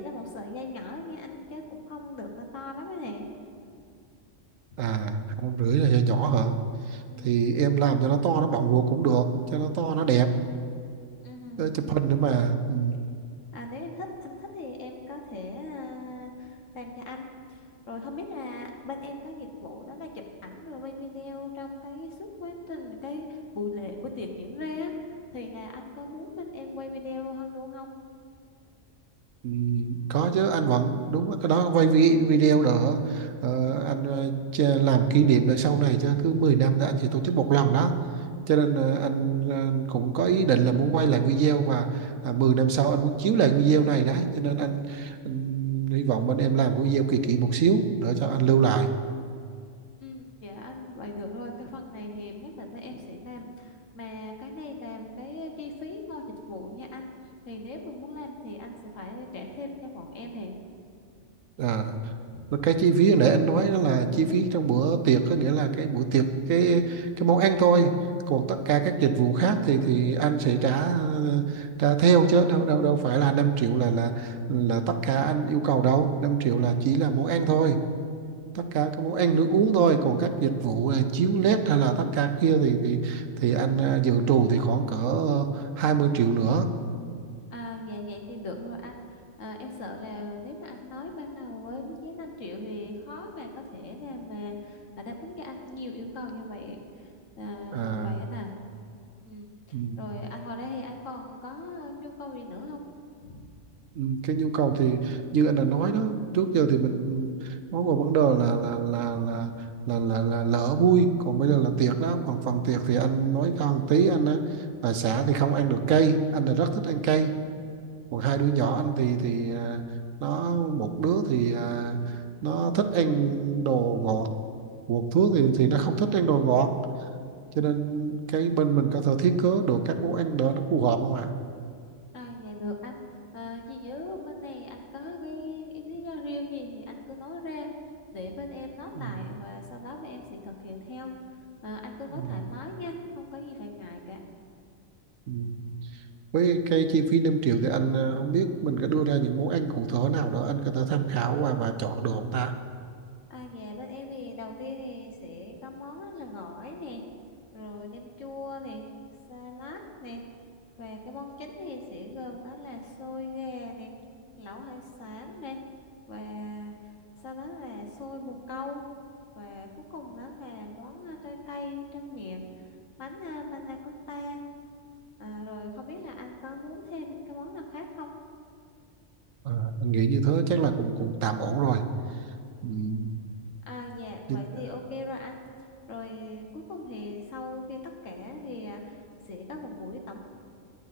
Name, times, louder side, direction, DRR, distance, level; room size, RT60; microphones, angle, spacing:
voice 1, 0.0-3.3 4.7-4.8 7.1-7.4 11.2-11.8 13.5-24.9 25.3-27.9 50.0-57.1 57.4-60.5 62.3-62.5 87.5-89.0 89.4-97.1 97.4-98.5 99.2-102.8 103.2-103.5 132.1-133.0 133.3-137.7 138.1-141.1 141.6-144.2 153.3-157.0 157.5-158.9 159.3-160.2 160.8-163.9 164.4-165.6 166.1-166.8 167.2-168.8 169.3-172.5 173.0-174.4 175.2-178.1 183.7-185.4 185.9-190.2, left 2 dB, 75° left, 3 dB, 1.5 m, -39 dB
voice 2, 4.8-6.5 6.9-10.3 11.6-13.0 29.4-38.0 38.5-48.9 61.6-62.0 62.6-67.9 68.3-77.8 78.5-86.7 97.7-98.2 99.7-100.0 104.0-109.5 109.9-114.4 114.8-117.3 118.1-119.8 120.2-124.3 124.9-126.7 127.5-131.3 139.0-139.2 142.2-142.4 145.3-145.6 146.3-152.5 179.4-181.9 182.6-183.2 184.3-184.4, right 6 dB, 85° right, 9 dB, 1.1 m, -24 dB
20.5 x 7.2 x 4.2 m, 2.3 s
omnidirectional pair, 1.3 m